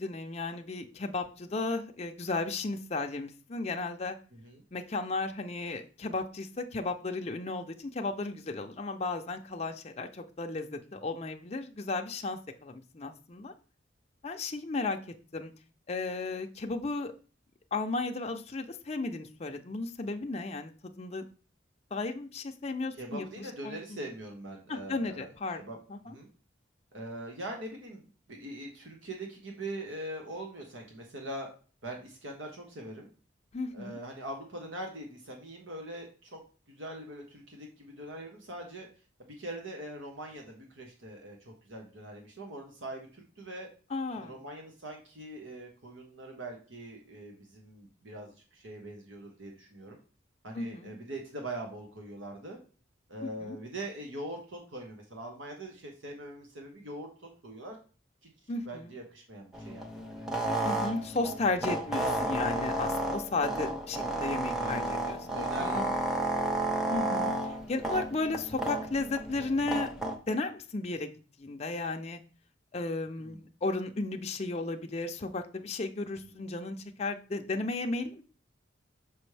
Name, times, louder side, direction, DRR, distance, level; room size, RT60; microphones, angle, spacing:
voice 1, 0.0-4.2 4.7-13.5 14.2-15.0 15.3-15.5 15.9-17.1 17.7-21.2 21.9-24.0 24.7-25.6 25.9-26.1 33.5-34.0 43.9-44.4 50.5-51.0 53.2-53.6 58.5-58.9 60.6-65.2 65.6-65.9 66.9-69.9 70.3-71.1 71.4-72.2 72.7-78.2, left 3 dB, 35° left, 4 dB, 0.5 m, -34 dB
voice 2, 4.3-4.6 22.9-25.8 26.0-26.3 26.9-31.5 31.8-33.1 33.7-36.4 36.7-38.9 39.2-43.7 44.2-50.0 50.4-52.6 53.1-57.8 58.2-58.3 58.6-60.3 64.6-65.0 65.3-66.2 73.2-73.4 76.3-76.4, right 1 dB, 85° right, 1 dB, 1.2 m, -42 dB
sound 1, 59.5-70.2, right 2 dB, ahead, 0.7 m, -32 dB
6.1 x 5.0 x 3.3 m, 0.37 s
head